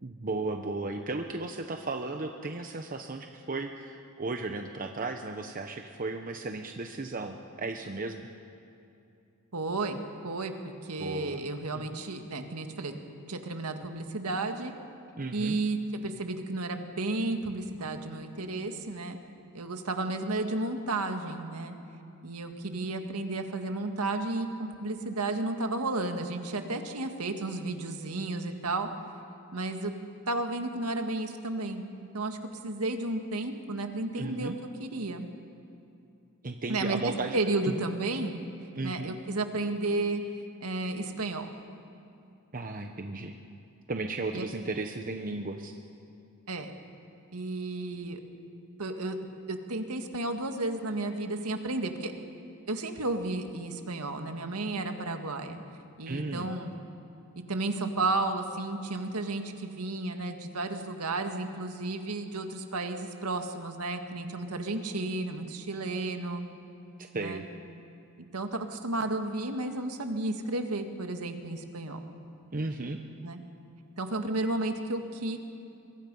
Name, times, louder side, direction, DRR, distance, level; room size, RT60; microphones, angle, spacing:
voice 1, 0.0-8.3 11.0-11.4 11.7-12.0 15.2-15.6 34.1-34.6 36.4-37.8 38.8-39.1 42.5-43.4 43.9-45.7 56.1-56.5 67.0-67.5 72.5-73.0, right 3 dB, 40° right, 5 dB, 0.9 m, -35 dB
voice 2, 9.5-12.9 13.3-14.7 15.3-19.2 19.5-21.7 22.2-28.9 29.5-29.9 30.3-31.9 32.1-32.4 32.6-34.5 34.8-35.3 36.7-38.4 38.8-40.2 40.6-41.5 44.3-44.4 46.5-46.7 47.3-48.2 48.8-49.2 49.5-52.1 52.7-55.6 56.0-56.7 57.5-66.4 67.1-67.4 68.3-72.0 73.2-73.4 74.0-75.4, right 2 dB, 85° right, 6 dB, 1.8 m, -32 dB
24.5 x 23.5 x 5.5 m, 2.7 s
head